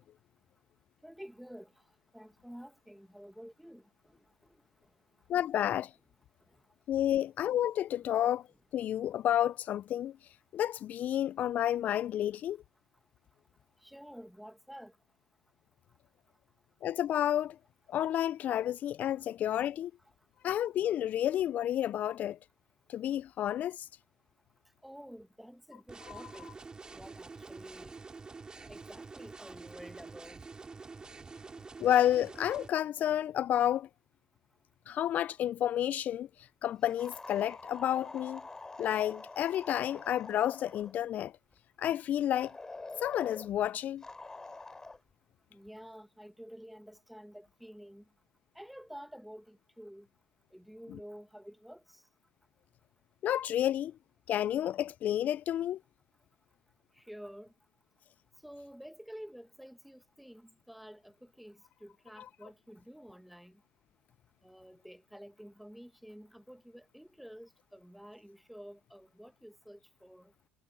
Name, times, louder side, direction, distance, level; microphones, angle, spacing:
voice 1, 1.0-1.7 2.1-4.6 6.5-6.6 8.0-8.1 13.8-15.0 24.8-26.5 26.9-28.0 28.7-30.4 45.5-48.0 48.6-50.1 50.5-52.0 56.9-57.5 58.4-63.6 64.4-70.3, equal, ahead, 1.9 m, -50 dB
voice 2, 5.3-5.9 6.9-8.4 8.7-10.1 10.5-12.6 16.8-17.6 17.9-19.9 20.4-22.4 22.9-23.9 26.1-26.2 31.8-33.9 34.9-38.4 38.8-41.3 41.8-42.5 43.0-44.0 50.9-51.0 53.2-53.9 54.3-55.8, left 11 dB, 50° left, 0.4 m, -30 dB
sound 1, 25.9-32.7, right 4 dB, 25° right, 4.5 m, -47 dB
sound 2, 37.0-41.0 42.3-43.5 44.0-45.0, left 3 dB, 15° left, 3.3 m, -46 dB
hypercardioid pair, 80°, 4 cm